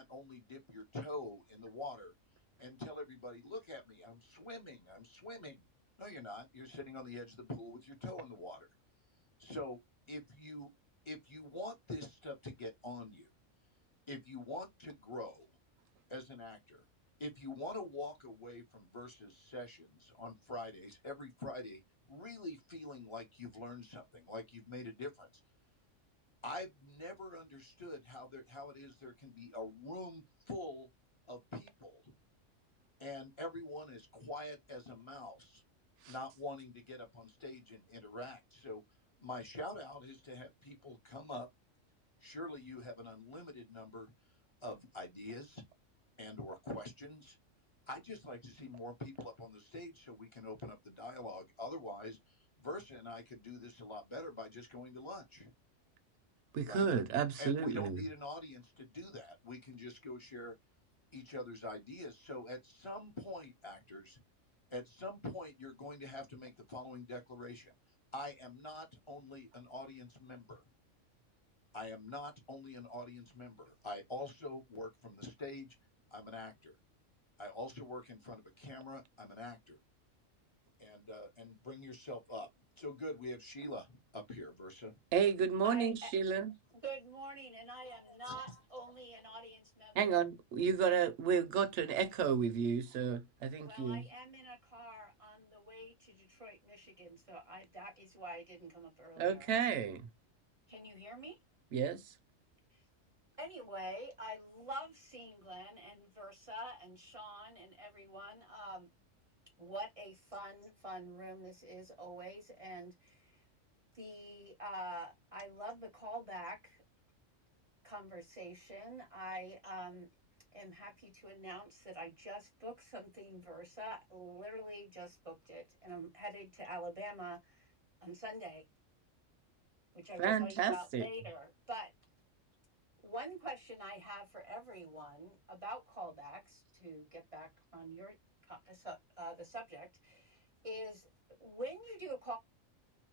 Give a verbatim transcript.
only dip your toe in the water and tell everybody, look at me, I'm swimming, I'm swimming. No, you're not. You're sitting on the edge of the pool with your toe in the water. So if you if you want this stuff to get on you, if you want to grow as an actor, if you want to walk away from Versus sessions on Fridays, every Friday, really feeling like you've learned something, like you've made a difference. I've never understood how there, how it is there can be a room full of people and everyone is quiet as a mouse, not wanting to get up on stage and interact. So my shout out is to have people come up. Surely you have an unlimited number of ideas and or questions. I'd just like to see more people up on the stage so we can open up the dialogue. Otherwise, Versa and I could do this a lot better by just going to lunch. We could, absolutely. And we don't need an audience to do that. We can just go share each other's ideas. So at some point, actors, at some point, you're going to have to make the following declaration. I am not only an audience member. I am not only an audience member. I also work from the stage. I'm an actor. I also work in front of a camera. I'm an actor. And uh, and bring yourself up. So good. We have Sheila up here, Versa. Hey, good morning, I, Sheila. Good morning. And I am not only an audience member. Hang on. You got a. We've got an echo with you, so I think well, you. I am in a car on the way to Detroit, Michigan, so I that is why I didn't come up earlier. Okay. Can you hear me? Yes. Anyway, I love seeing Glenn and Versa and Sean and everyone. Um, what a fun, fun room this is always. And the uh, I love the callback conversation. I um, am happy to announce that I just booked something, Versa. Literally just booked it. And I'm headed to Alabama on Sunday, which I will tell you about later. But one question I have for everyone about callbacks, to get back on your uh, the subject, is when you do a call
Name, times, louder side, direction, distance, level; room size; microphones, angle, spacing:
voice 1, 0.0-2.1 2.6-5.7 6.0-8.7 9.4-9.8 10.1-10.7 11.1-13.3 14.1-15.5 16.1-16.8 17.2-21.8 22.1-25.3 26.4-30.9 31.3-32.0 33.0-35.6 36.1-38.8 39.2-41.5 42.2-44.1 44.6-45.6 46.2-47.4 47.9-52.2 52.6-55.5 56.6-56.9 57.4-60.6 61.1-64.2 64.7-67.7 68.1-70.6 71.7-75.7 76.1-76.7 77.4-79.8 80.8-82.5 82.8-84.9 87.8-88.4, left 2 dB, 40° left, 0.4 m, -46 dB
voice 2, 56.5-58.0 85.1-86.5 89.9-94.0 99.2-100.1 101.7-102.1 130.2-131.1, right 7 dB, 70° right, 0.8 m, -32 dB
voice 3, 85.6-86.1 86.8-90.2 93.6-99.5 100.7-101.4 102.7-102.8 103.4-108.9 109.6-113.4 113.9-116.8 117.8-120.1 120.5-127.7 128.0-128.6 129.9-131.9 133.0-138.1 138.5-141.1 141.4-142.4, right 1 dB, 40° right, 0.5 m, -47 dB
2.8 x 2.2 x 2.8 m
omnidirectional pair, 1.4 m